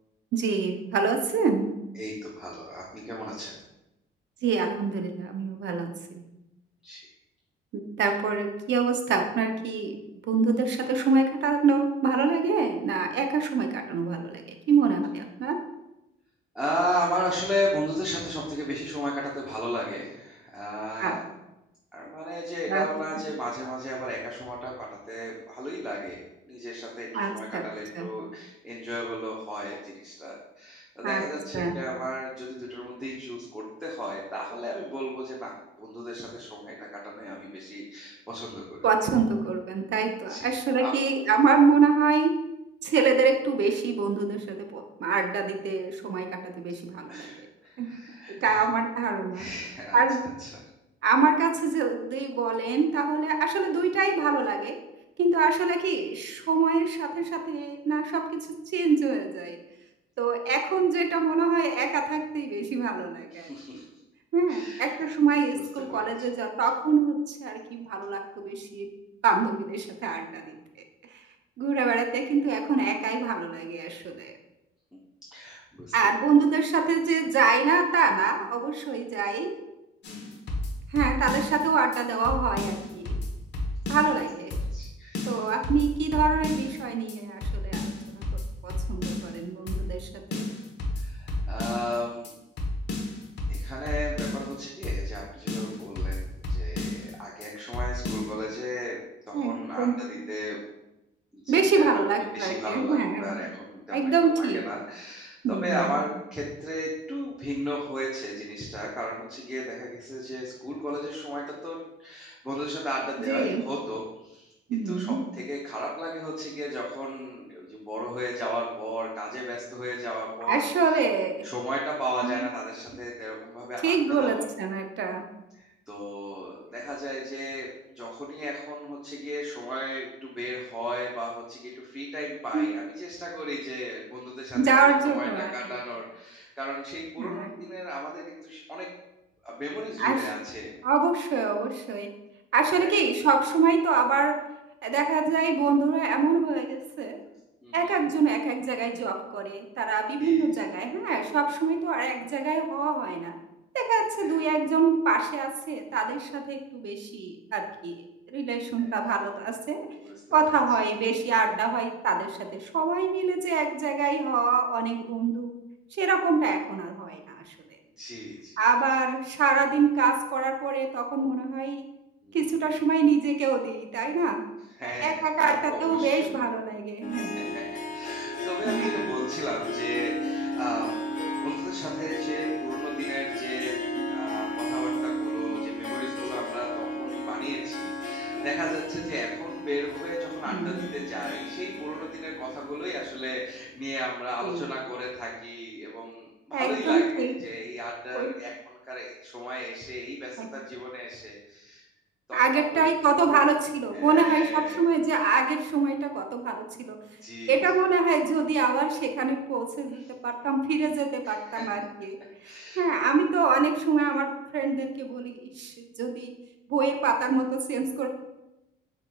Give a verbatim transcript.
জি, ভালো আছেন? এই তো ভালো। আপনি কেমন আছেন? জি, আলহামদুলিল্লাহ আমিও ভালো আছি। জি। তারপরে কি অবস্থা? আপনার কি বন্ধুদের সাথে সময় কাটানো ভালো লাগে? না একা সময় কাটানো ভালো লাগে? কি মনে হয় আপনার? আ আমার আসলে বন্ধুদের সাথে সবথেকে বেশি সময় কাটাতে ভালো লাগে। আ আ আর মানে যে এটাও না আচ্ছা, যে মাঝে, মাঝে আবার একা সময়টাও কাটাতে ভালোই লাগে। নিজের সাথে একটু সময় আচ্ছা, কাটালে আচ্ছা, একটু এনজয়েবল ও হয় জিনিসটা। তো দেখা যাচ্ছে আচ্ছা, যে আমার যদি দুই টার মধ্যেই চুজ করতে হয় তাহলে আমি বলব যে না, বন্ধুদের সাথে সময়টা কাটানোই আমি বেশি পছন্দ করি। পছন্দ করবেন, তাই তো। জি। আসলে আপ কি আমার মনে হয় ছেলেদের একটু বেশি বন্ধুদের সাথে প আড্ডা দিতে, সময় কাটাতে বেশি ভালো লাগে। এটা আমার ধারণা। আর আচ্ছা, আচ্ছা। আমার কাছে যদি বলেন তাহলে আসলে দুই টাই ভালো লাগে। কিন্তু আসলে কি সময়ের সাথে, সাথে না সবকিছু চেঞ্জ হয়ে যায়। তো এখন যেটা মনে হয় একা থাকতেই বেশি ভালো লাগে আরকি। হ্যাঁ? একটা সময় বুঝতে স্কুল পেরেছি। কলেজে যা তখন হচ্ছে আরকি ভালো লাগতো বেশি বান্ধবীদের সাথে আড্ডা দিতে। ঘুরে বেড়াতে কিন্তু এখন একাই ভালো লাগে আসলে। হুম, বুঝতে আর পেরেছি। বন্ধুদের সাথে যে যাই না তা না, অবশ্যই যাই। হ্যাঁ, তাদের সাথেও আড্ডা দেওয়া হয় আরকি। ভালো বুঝতে লাগে। পেরেছি। তো আপনি কি ধরনের বিষয় নিয়ে আসলে আলোচনা করতে পছন্দ করেন বন্ধুদের সাথে? আম এখানে ব্যাপার হচ্ছে গিয়ে যে আপনি যেভাবে বললেন যে আগে একসময় স্কুল কলেজে তখন একদম আড্ডা দিতে বেশি যেতে ভালো আরকি লাগতো বেশি আরকি। ভালো লাগতো। হ্যাঁ, আর এখন তেমন একদম একটা লাগে ঠিক। না। তবে হুম, আমার ক্ষেত্রে একটু ভিন্ন হয়েছে জিনিসটা। কারণ হচ্ছে গিয়ে দেখা গেছে যে স্কুল কলেজের সময়টা তো বন্ধুদের সাথে আড্ডা জি, দেওয়াই হতো। কিন্তু হুম, সবথেকে খারাপ লাগে হচ্ছে গিয়ে যখন ওই যে বড় হয়ে যাওয়ার পর, কাজে ব্যস্ত হয়ে যাওয়ার পর আসলে সময়টা পাওয়া যায় হুম, না তাদের সাথে তেরকমভাবে ঠিক আড্ডা দেওয়ার। বলেছেন এটা। তো দেখা যায় যে যখনই এখন হচ্ছে গিয়ে সময় একটু বের হয় বা হচ্ছে গিয়ে একটু ফ্রি টাইম পাই, আমি চেষ্টা করি যে বন্ধুদের সাথে একটু যাওয়ার জন্য সময়টা আরকি। কাটানোর। কারণ সেই পুরোনো হ্যাঁ, দিনের আমাদের কিন্তু স অনেক আ মেমোরিজ আস জুড়ে আছে। অবশ্যই, অবশ্যই। আসলে হ্যাঁ। কি সবসময় তো আবার এ দেখা যায় বন্ধুরা এমন হয়ে গেছে, হু, হু। একেকজন একেক জায়গায় জব করে। তারা বিভিন্ন জায়গায়, হ্যাঁ? সবসময় তো আর এক জায়গায় হওয়া হয় না। দেখা যাচ্ছে দুই এক জন পাশে আছে, তাদের সাথে একটু বেশি আরকি রিলেশনটা ভালো আছে। বুঝতে কথা পেরেছি। হয়, বেশি আড্ডা হয় তাদের সাথে। সবাই মিলে যে এক জায়গায় হওয়া, অনেক বন্ধু, সেরকমটা এখন আর হয় না আসলে। জি, জি। আবার সারাদিন কাজ করার পরে তখন মনে হয় হু, হু। কিছুটা সময় নিজেকেও দিই, তাই না? এ হ্যাঁ, একা তা তো কাটাতেও বেশ অবশ্যই। ভালো লাগে। হ্যাঁ। তবে আমি যেটা বলছিলাম যে আম বন্ধুদের সাথে যে পুরোনো দিনের যে আ কথাবার্তাগুলো, যে মেমোরিজ গুলো আমরা তখন বানিয়েছি, দেখা যাচ্ছে যে এখন বের হয়ে যখন আড্ডা হুম, দিতে যাই, সেই পুরোনো দিনের কথাগুলোই আসলে নিয়ে আমরা ঠিক। আলোচনা করে থাকি এবং ভালোই একদম লাগে ঠিক। যে এই আড্ডার ওই এখনকার এ সময়ে এসে, এই এক ব্যস্ততার জীবনে এসে তখন আসলে আগেরটাই কত ভালো ছিল। মনে হয় হ্যাঁ, সবসময় যে আগের সময়টা কত ভালো ছিল। জি, এটা জি। মনে হয় যদি আবার সেখানে পৌঁছে যেতে পারতাম, ফিরে যেতে পারতাম আরকি। হ্যাঁ, আমি তো অনেক সময় আমার ফ্রেন্ডদেরকে বলি, "ইস! যদি বইয়ের পাতার মতো চেঞ্জ কর"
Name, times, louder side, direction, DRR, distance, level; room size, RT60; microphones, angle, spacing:
voice 1, 0.3-1.7 4.4-6.2 7.7-10.0 10.3-15.6 21.0-21.2 22.7-22.9 27.1-27.6 27.9-28.1 31.0-31.2 31.5-31.8 38.8-42.3 42.8-47.3 47.8-47.9 48.4-49.4 49.9-50.2 51.0-54.8 55.2-58.4 58.7-59.6 60.2-63.8 64.3-68.9 69.2-70.6 71.6-74.3 75.9-79.6 80.9-83.1 83.9-84.6 85.3-88.2 88.6-90.5 99.3-99.9 101.5-103.3 103.9-104.6 105.4-106.0 113.3-113.6 114.7-115.2 120.5-121.5 122.2-122.5 123.8-125.3 132.5-132.7 134.5-135.5 137.2-137.5 140.0-140.2 140.8-142.1 142.5-144.4 144.8-147.2 147.7-153.4 153.7-158.0 158.3-159.9 160.3-165.5 166.0-167.4 168.6-171.8 172.3-174.4 174.8-177.4 178.6-179.1 190.5-190.9 194.4-194.6 196.5-197.3 198.1-198.3 200.4-200.5 202.3-207.0 207.5-212.2 212.4-216.3 216.7-218.1, right 5 dB, 65° right, 5 dB, 0.7 m, -25 dB
voice 2, 1.9-3.6 6.8-7.0 16.5-21.2 21.9-38.8 40.3-40.9 47.1-48.6 49.3-50.6 63.3-63.9 64.5-65.0 65.5-66.1 75.3-75.9 80.1-80.3 84.7-85.4 90.9-92.4 93.5-96.2 96.5-99.0 99.3-100.6 101.3-101.8 102.3-114.5 114.8-121.0 121.4-124.5 125.6-127.7 127.9-138.9 139.4-140.8 142.8-142.9 147.6-147.9 150.2-150.4 154.2-154.4 158.8-158.9 159.8-160.5 168.0-168.6 172.2-172.5 174.7-176.4 177.3-177.6 177.9-180.9 181.4-183.7 184.1-201.8 202.3-202.8 203.3-203.4 203.9-204.9 207.2-207.6 209.9-210.0 211.2-211.7 212.4-212.9, equal, 5° right, -5 dB, 0.8 m, -35 dB
sound 1, 80.0-81.6 81.9-82.0 82.2-84.2 84.5-84.9 85.1-86.8 87.1-87.2 87.4-89.4 89.7-90.0 90.3-92.0 92.2-92.3 92.6-94.5 94.8-95.2 95.5-97.1 97.4-97.5 97.7-98.3, left 2 dB, 60° left, 1.0 m, -31 dB
Harp, 177.0-193.5, equal, 40° left, 0.6 m, -33 dB
7.1 x 3.0 x 2.3 m, 0.92 s
cardioid pair, 90°, 20 cm